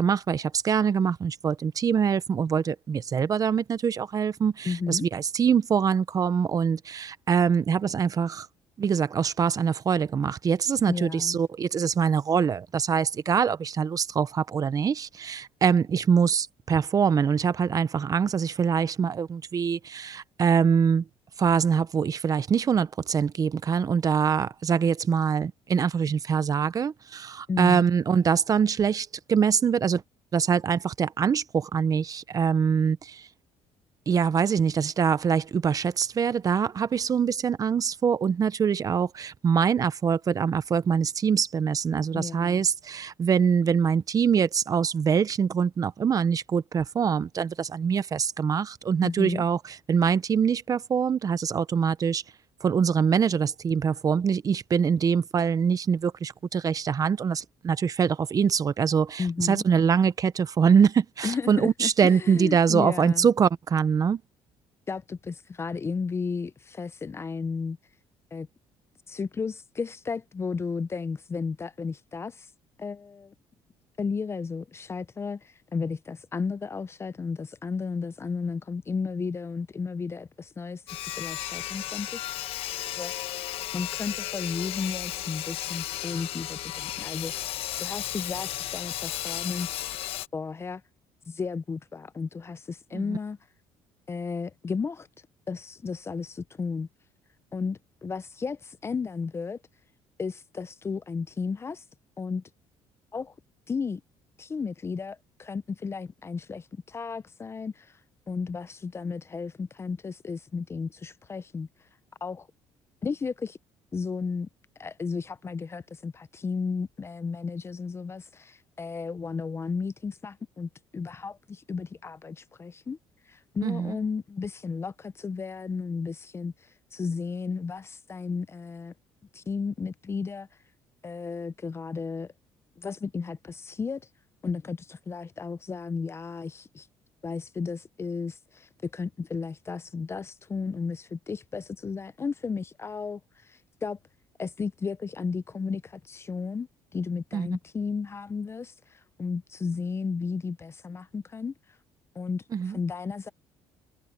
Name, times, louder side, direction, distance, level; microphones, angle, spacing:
voice 1, 0.0-8.5 8.8-21.0 21.4-30.0 30.3-33.3 34.1-49.6 49.9-52.2 52.6-64.2 92.9-93.2 123.6-124.0 147.3-147.5 152.5-152.8, right 7 dB, 35° right, 0.9 m, -24 dB
voice 2, 4.7-5.1 10.9-11.4 27.5-27.9 42.1-42.6 49.0-49.4 59.2-59.6 61.2-63.3 64.9-67.8 68.3-68.5 69.1-72.5 72.8-73.3 74.0-82.2 83.0-83.1 83.7-87.5 87.8-89.8 90.3-90.8 91.3-93.4 94.1-95.1 95.5-96.9 97.5-99.6 100.2-101.8 102.2-102.4 103.1-103.3 103.7-104.0 104.4-107.9 108.3-111.7 112.2-112.5 113.0-113.6 113.9-114.5 114.8-123.0 123.3-126.5 126.9-128.9 129.3-130.5 131.0-132.3 132.8-134.0 134.4-136.9 137.2-143.2 143.4-144.0 144.4-151.5 152.1-153.3, left 5 dB, 25° left, 0.6 m, -33 dB
Sawing, 80.9-90.3, left 14 dB, 70° left, 1.2 m, -34 dB
cardioid pair, 105°, 10 cm